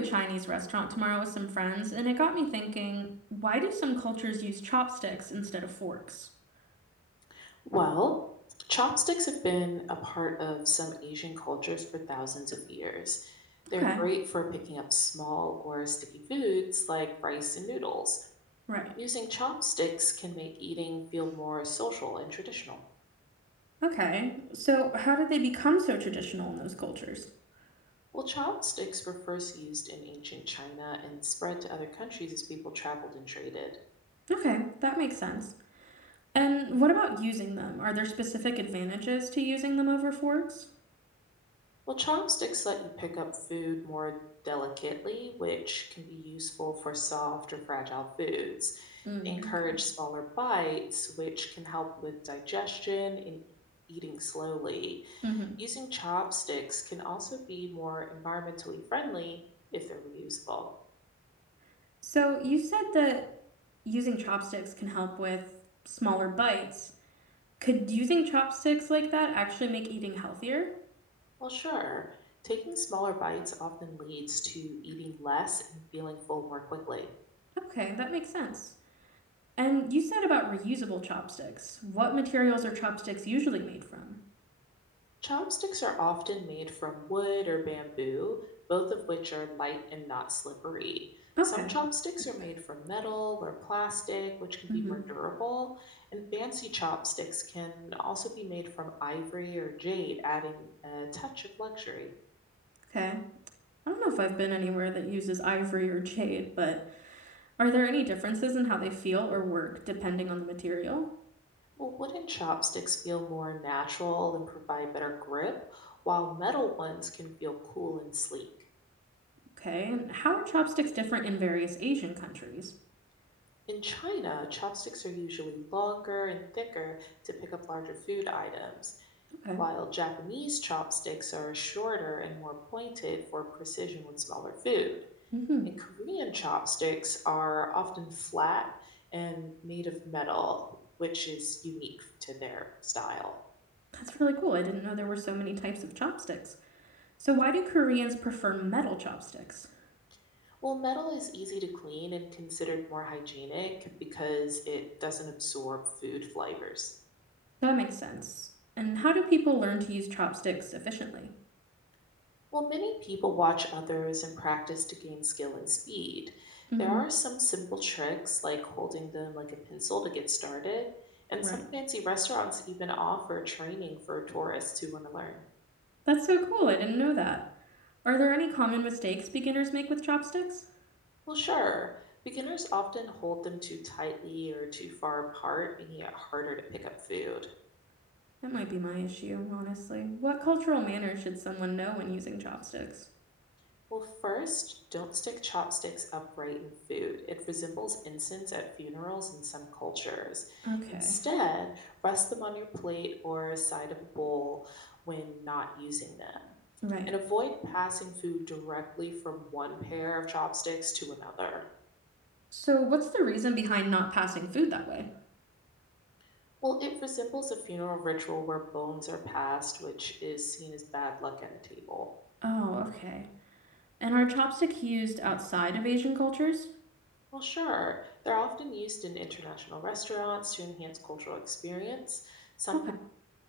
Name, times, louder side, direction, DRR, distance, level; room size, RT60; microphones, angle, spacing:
voice 1, 0.0-6.3 13.7-14.0 18.7-18.8 23.8-27.2 34.3-35.4 35.8-36.1 36.3-40.6 49.0-49.5 55.2-55.6 62.0-63.2 63.9-65.4 65.9-66.9 67.6-70.7 77.7-78.7 79.6-84.2 91.4-91.7 94.7-95.0 102.9-103.2 103.9-111.1 119.6-122.7 129.4-129.6 135.3-135.7 143.9-146.4 147.2-149.7 157.6-158.5 158.8-161.3 166.7-167.0 171.4-171.6 176.1-177.4 178.0-180.4 188.4-192.9 200.6-201.2 206.8-207.1 212.5-215.1 222.4-223.3 224.0-226.7 232.7-232.9, right 2 dB, 40° right, 5 dB, 2.7 m, -30 dB
voice 2, 7.3-8.1 8.7-16.0 16.3-18.2 19.0-22.8 28.1-32.4 32.7-33.7 41.9-44.2 44.4-53.4 53.9-59.4 59.7-60.7 71.4-72.0 72.4-77.1 85.2-88.4 88.7-91.0 91.5-94.3 94.6-102.1 111.8-118.5 123.7-129.1 129.6-135.0 135.6-143.4 150.6-156.9 162.5-170.9 171.3-175.4 181.3-181.9 182.2-187.5 193.9-194.6 194.9-203.9 204.1-206.4 207.1-211.7 216.6-221.6 221.9-222.1 227.3-232.9, left 2 dB, 25° left, 6 dB, 3.0 m, -35 dB
12.5 x 11.5 x 8.7 m, 0.62 s
head